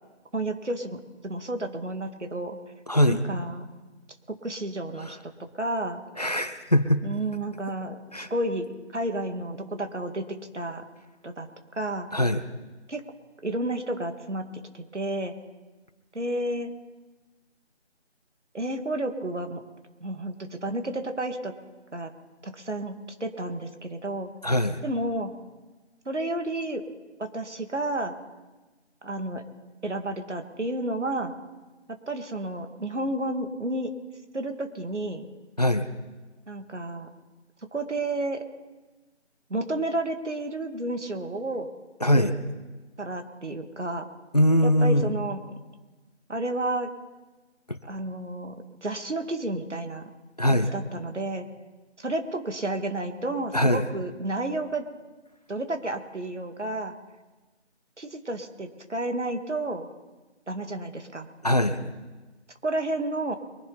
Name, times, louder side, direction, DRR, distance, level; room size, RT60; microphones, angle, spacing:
voice 1, 0.3-2.6 3.1-3.7 4.3-5.2 5.5-6.0 7.0-10.8 11.2-11.5 11.8-12.1 12.9-13.0 13.4-14.5 14.7-15.3 16.1-16.7 18.5-19.6 20.0-21.5 21.9-22.1 22.4-24.3 24.8-25.3 26.1-26.8 27.2-28.1 29.0-29.4 29.8-31.3 31.9-33.9 34.3-35.3 36.5-37.1 37.7-38.4 39.5-41.7 42.2-42.4 43.0-44.1 44.6-45.6 46.3-46.9 47.8-50.1 50.5-51.5 52.0-54.8 55.5-57.0 58.0-59.9 60.5-61.3 62.6-63.4, right 1 dB, 85° right, 6 dB, 2.1 m, -31 dB
voice 2, 2.9-3.2 5.0-5.1 6.2-7.0 8.1-8.3 12.1-12.4 24.4-24.8 35.6-35.9 42.0-42.3 44.3-45.2 47.7-47.8 50.4-50.7 53.5-53.8 61.4-61.9, left 1 dB, 35° left, 10 dB, 0.7 m, -22 dB
23.5 x 11.0 x 4.0 m, 1.2 s
figure-of-eight pair, 170°, 35 cm